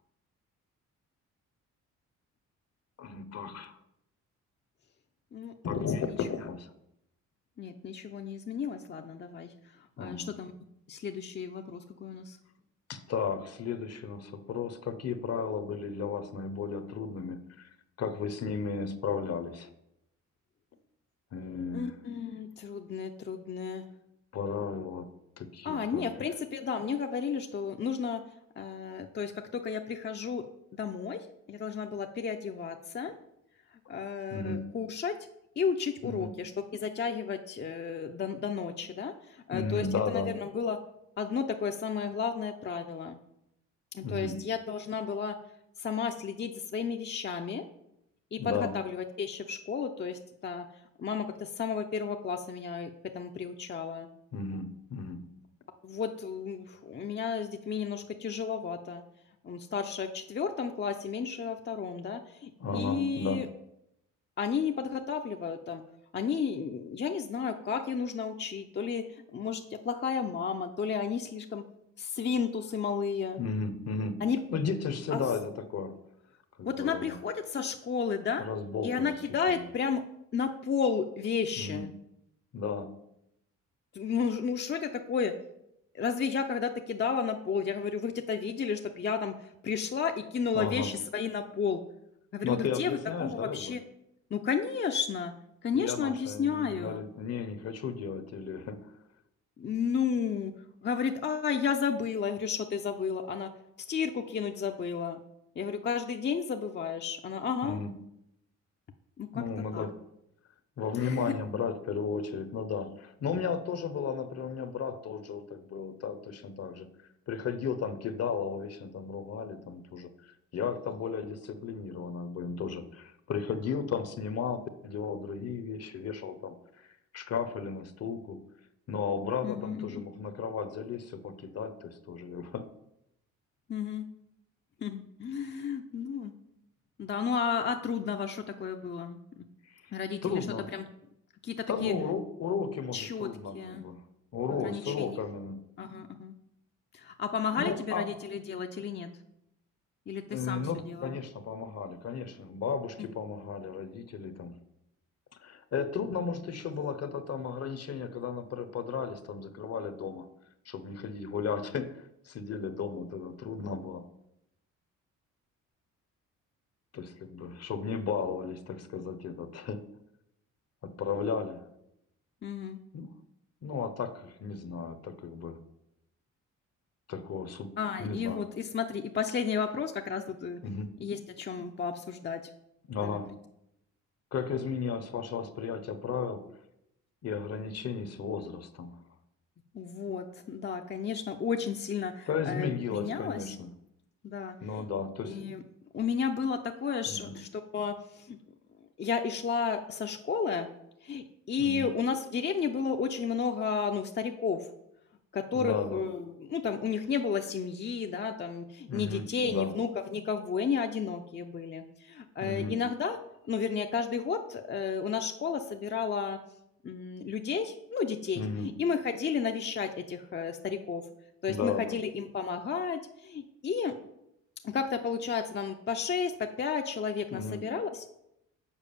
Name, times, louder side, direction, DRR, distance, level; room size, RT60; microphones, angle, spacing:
voice 1, 3.0-3.8 5.6-6.7 10.0-10.3 12.9-17.7 18.0-19.7 21.3-21.9 24.3-25.1 25.4-26.3 34.3-34.6 36.0-36.3 39.5-40.3 44.0-44.4 48.4-48.8 54.3-55.2 62.6-63.4 73.4-74.2 74.5-75.9 76.6-77.1 78.4-79.1 79.5-79.6 81.6-81.9 82.5-82.9 90.5-90.9 92.4-93.8 95.7-98.8 107.6-107.9 109.3-110.0 110.8-116.9 117.3-120.1 120.5-126.9 127.1-128.4 128.9-132.7 139.8-139.9 140.2-140.7 141.7-144.0 144.3-145.6 147.6-148.1 150.3-154.5 155.4-160.3 160.7-162.0 162.3-164.0 166.9-169.8 170.8-171.6 172.9-173.1 173.6-175.6 177.1-177.7 178.0-178.4 180.6-180.9 182.9-183.3 184.3-186.4 187.2-189.0 192.3-193.7 194.6-195.4 197.1-197.3 201.6-201.9 205.5-206.0 208.9-209.7 212.4-212.8 218.4-218.7 221.5-222.0 227.3-227.6, left 6 dB, 55° left, 11 dB, 0.9 m, -34 dB
voice 2, 7.6-9.5 10.0-10.5 10.9-12.4 21.7-23.9 25.6-28.2 28.6-30.4 30.8-31.2 31.5-33.1 33.9-35.1 35.6-40.8 41.2-43.2 43.9-45.3 45.8-47.6 48.3-50.6 51.0-52.9 53.1-54.1 55.8-59.0 59.4-63.5 64.4-65.8 66.1-69.0 69.3-71.6 72.0-73.4 74.2-74.4 75.1-75.2 76.7-78.4 78.8-80.0 80.3-81.9 83.9-85.3 85.9-89.4 89.6-91.8 92.3-93.8 94.3-95.3 95.6-97.0 99.6-100.5 100.8-103.5 103.9-105.2 105.6-107.8 109.2-109.4 109.7-109.9 110.9-111.3 129.4-130.0 133.7-134.0 134.8-136.3 137.0-139.2 139.9-140.5 140.7-140.8 141.4-141.9 142.9-143.3 143.5-143.8 144.5-145.2 145.8-146.3 146.9-149.1 150.1-151.1 172.4-172.8 177.8-180.6 181.0-182.4 183.0-183.2 189.7-193.6 194.2-194.6 195.2-195.6 195.9-197.5 197.7-198.4 199.0-200.7 201.0-204.7 205.3-213.2 213.5-216.4 216.8-221.0 221.4-223.9 224.6-228.1, left 6 dB, 35° left, 4 dB, 0.6 m, -32 dB
7.3 x 4.8 x 6.8 m, 0.81 s
cardioid pair, 90°, 30 cm